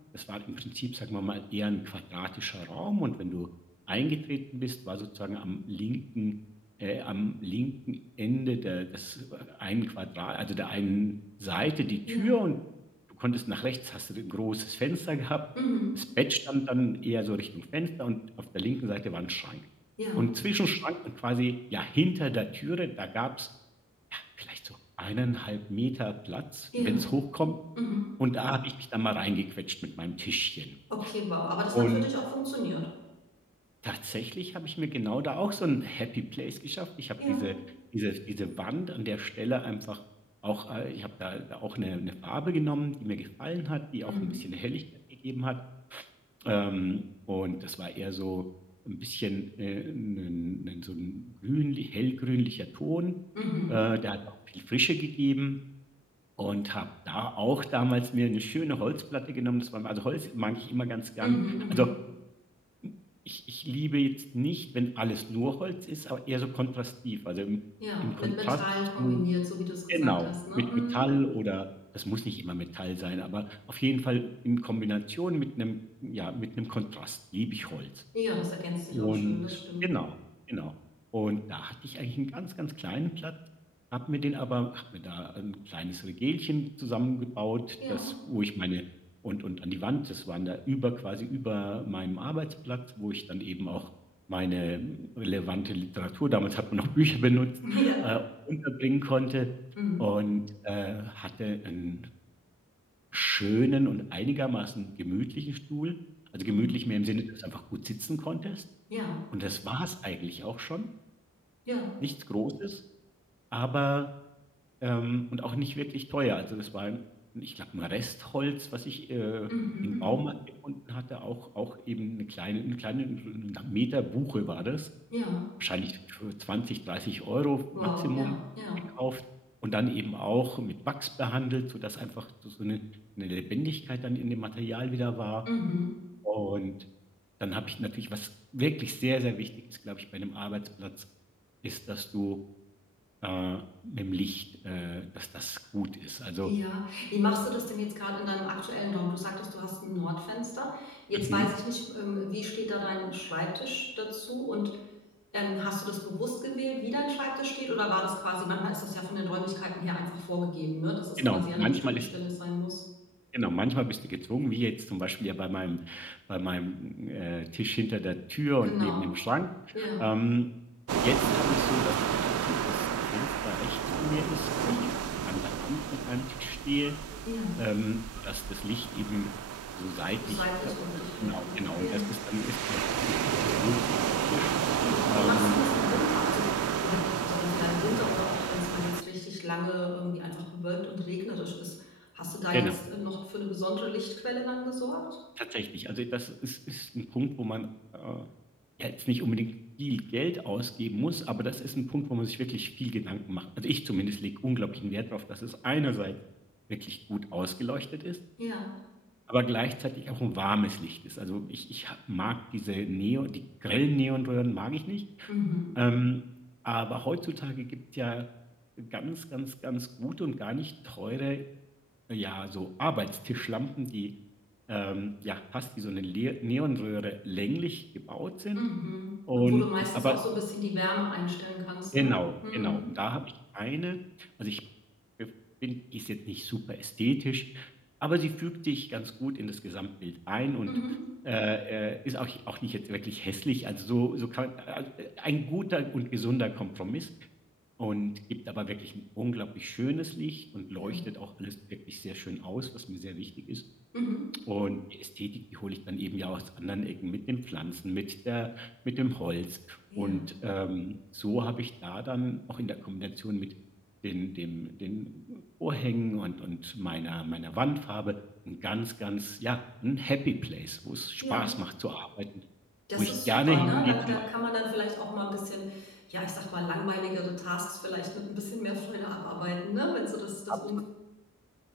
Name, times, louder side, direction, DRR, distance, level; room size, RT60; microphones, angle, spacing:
voice 1, 0.1-3.5 3.9-6.3 6.8-11.1 11.4-12.6 13.2-15.4 16.0-18.2 18.5-19.6 20.2-23.5 24.1-27.5 28.2-30.8 31.0-31.1 31.7-32.1 33.8-37.5 37.9-40.0 40.4-44.8 45.2-45.6 45.9-46.1 46.4-48.4 48.9-53.1 53.7-55.6 56.4-61.3 61.7-61.9 63.3-67.6 68.0-68.6 69.0-69.2 69.9-70.6 70.9-71.7 71.9-75.8 76.0-78.0 78.9-80.2 80.5-80.7 81.1-83.3 83.9-88.8 89.2-93.9 94.3-99.5 100.0-102.1 103.1-106.0 106.3-108.6 109.3-110.9 112.0-112.8 113.5-114.1 114.8-117.0 117.3-119.5 119.8-120.3 120.6-124.9 125.6-128.4 129.0-129.2 129.6-132.8 133.2-135.4 136.2-136.7 137.4-140.9 141.6-142.4 143.2-146.5 151.1-151.5 161.2-162.1 163.3-169.5 169.8-170.5 171.0-174.8 175.3-176.9 177.6-179.3 179.7-183.9 184.3-184.5 185.1-185.6 192.5-192.8 195.4-197.7 197.9-198.3 198.8-199.5 199.8-206.1 206.8-208.2 209.3-215.3 215.8-216.2 216.6-218.2 218.8-221.4 222.1-224.1 224.7-228.6 229.3-229.6 229.9-230.2 231.9-233.2 233.5-234.6 235.2-235.3 235.6-237.7 238.0-240.7 241.2-247.1 247.8-248.1 248.5-251.5 251.9-253.6 254.5-263.5 264.0-268.1 268.5-272.3 273.0-274.2 280.5-280.8, right 1 dB, 10° right, 6 dB, 0.4 m, -32 dB
voice 2, 12.1-12.4 15.5-16.0 20.0-20.3 26.7-27.1 27.8-28.1 30.9-32.9 37.2-37.4 44.0-44.4 53.3-53.8 61.2-61.9 67.8-71.1 78.1-79.8 87.8-88.1 97.6-98.1 99.7-100.0 106.4-106.8 108.9-109.2 111.7-112.0 119.5-120.2 125.1-125.5 127.7-128.8 135.4-135.9 146.4-154.8 155.3-162.8 168.7-169.1 169.7-170.0 174.6-175.0 177.2-177.6 180.2-182.1 184.8-195.0 208.4-208.7 215.3-215.7 228.6-232.2 232.4-232.9 240.7-240.9 250.7-251.1 253.9-254.3 259.9-260.3 271.2-271.5 272.9-280.8, left 1 dB, 75° left, -3 dB, 3.0 m, -32 dB
sound 1, 170.9-189.0, right 8 dB, 75° right, 0.3 m, -31 dB
12.5 x 5.0 x 5.7 m, 0.97 s
head